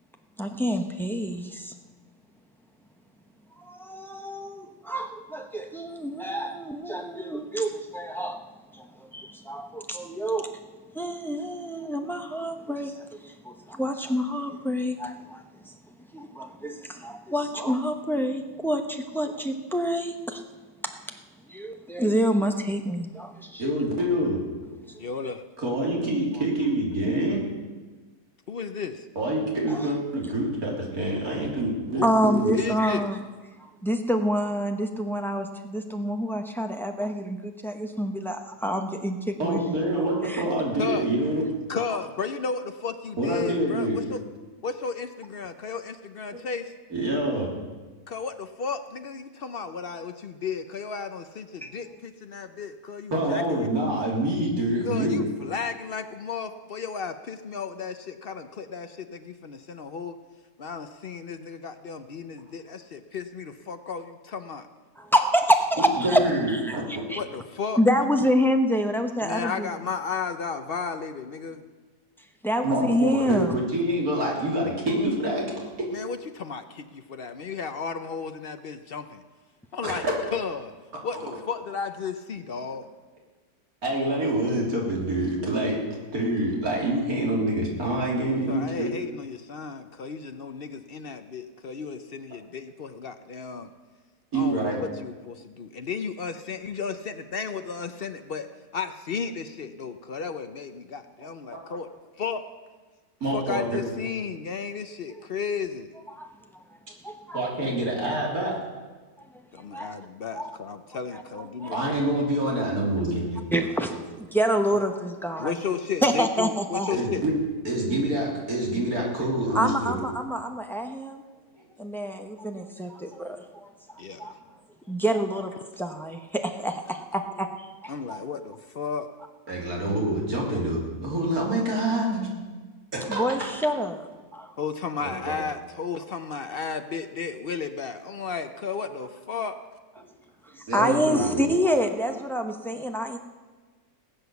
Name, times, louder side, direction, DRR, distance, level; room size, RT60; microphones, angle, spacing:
voice 1, 0.4-1.7 3.6-8.4 8.7-10.6 10.9-15.7 16.1-20.4 20.8-21.2 21.5-23.7 24.9-25.0 29.7-29.9 32.0-33.2 33.6-40.4 51.6-51.7 65.0-66.2 66.5-67.2 67.8-69.7 72.4-73.6 106.2-106.6 107.0-107.4 109.3-109.4 109.7-110.0 110.3-110.5 111.6-111.9 113.5-115.6 116.0-116.9 119.5-121.2 121.8-123.7 124.2-124.3 124.9-128.2 133.1-134.0 134.3-134.5 140.6-143.2, equal, 5° left, 5 dB, 0.4 m, -27 dB
voice 2, 23.6-24.4 25.6-27.4 29.2-32.5 39.4-41.4 43.2-44.0 46.9-47.5 53.1-55.2 66.0-66.8 72.6-75.4 79.8-80.3 83.8-85.8 86.1-88.9 94.3-94.8 101.5-101.6 103.2-103.8 107.3-108.6 111.7-113.4 116.9-117.4 117.6-119.9 124.2-124.3 129.5-132.3 132.9-133.2 135.0-135.4 140.7-141.4, right 1 dB, 60° right, -2 dB, 3.6 m, -26 dB
voice 3, 25.0-25.4 28.5-29.1 32.0-33.1 40.8-41.1 41.7-44.2 44.6-46.7 48.1-53.7 54.8-60.1 60.6-64.7 67.1-67.8 69.2-71.6 75.9-79.2 79.7-80.7 81.0-82.9 88.5-93.7 94.3-101.9 102.2-102.4 103.3-105.9 109.5-112.3 114.7-114.8 115.4-117.2 124.0-124.3 127.9-129.1 134.6-139.6, left 5 dB, 60° left, 9 dB, 0.6 m, -34 dB
19.5 x 8.2 x 6.9 m, 1.3 s
omnidirectional pair, 1.8 m